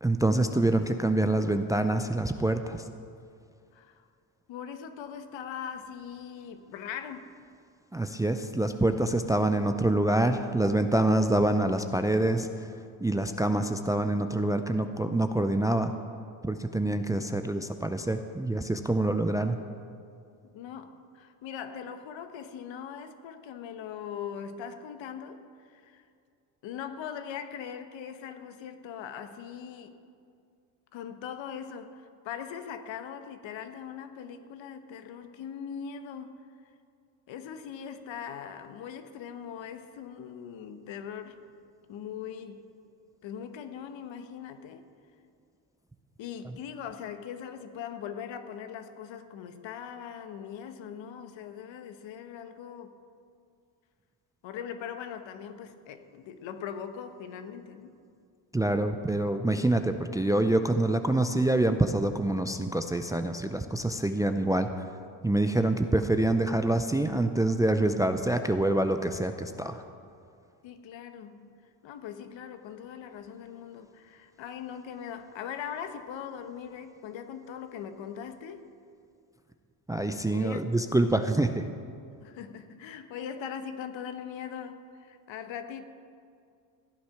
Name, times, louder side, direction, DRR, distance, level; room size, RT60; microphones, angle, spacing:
voice 1, 0.0-2.8 7.9-12.5 13.0-15.9 16.4-19.6 58.5-64.7 65.2-69.8 79.9-81.7, right 1 dB, 5° right, 8 dB, 0.5 m, -26 dB
voice 2, 4.5-7.3 20.4-25.4 25.7-26.0 26.6-30.0 30.9-36.5 37.3-41.4 41.9-42.6 43.2-44.8 46.2-52.9 54.4-57.9 70.6-71.5 71.8-78.7 80.3-80.7 82.2-85.8, left 8 dB, 65° left, 9 dB, 1.1 m, -40 dB
14.5 x 8.7 x 5.8 m, 2.3 s
supercardioid pair, 80°, 49 cm